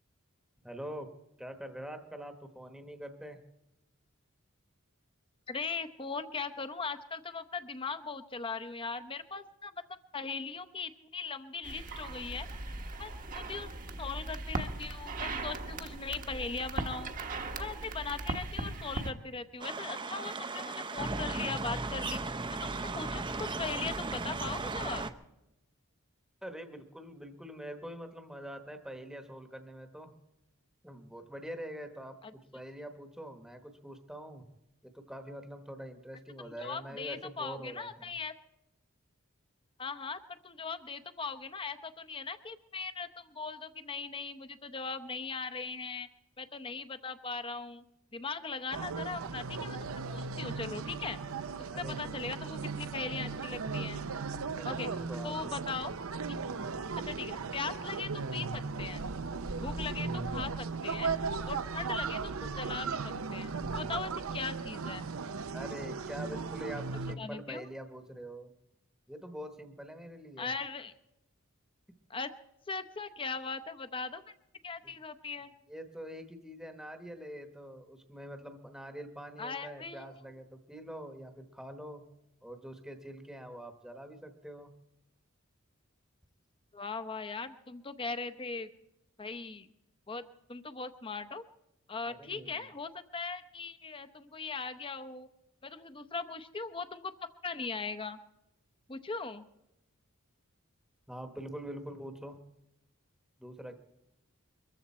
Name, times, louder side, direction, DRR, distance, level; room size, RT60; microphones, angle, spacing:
voice 1, 0.6-1.1 1.4-3.4 26.4-30.1 30.8-32.2 32.5-34.4 34.8-38.1 51.7-52.4 54.6-55.4 65.5-68.5 69.1-70.5 71.9-72.0 74.8-74.9 75.7-82.0 82.4-84.7 92.1-92.6 101.1-102.4 103.4-103.7, equal, 5° right, 6 dB, 1.1 m, -44 dB
voice 2, 5.5-9.8 10.1-12.5 13.0-13.7 14.0-17.1 17.6-22.2 22.6-25.1 32.2-32.3 36.4-38.4 39.8-46.1 46.4-47.8 48.1-49.8 50.1-51.2 51.6-54.0 54.6-54.9 55.2-55.9 56.3-56.4 57.0-59.1 59.6-61.1 61.5-65.1 67.2-67.7 70.4-70.9 72.1-72.3 72.7-74.3 74.6-75.5 79.4-80.1 86.7-88.7 89.2-89.7 90.1-90.2 90.5-91.4 91.9-95.3 95.6-98.2 98.9-99.4, left 4 dB, 25° left, 10 dB, 0.7 m, -39 dB
sound 1, 11.6-19.1, right 2 dB, 40° right, 1.1 m, -38 dB
sound 2, 19.6-25.1, right 3 dB, 20° right, 0.7 m, -36 dB
sound 3, 48.7-67.2, right 4 dB, 75° right, 0.7 m, -37 dB
23.0 x 14.5 x 4.3 m, 0.89 s
head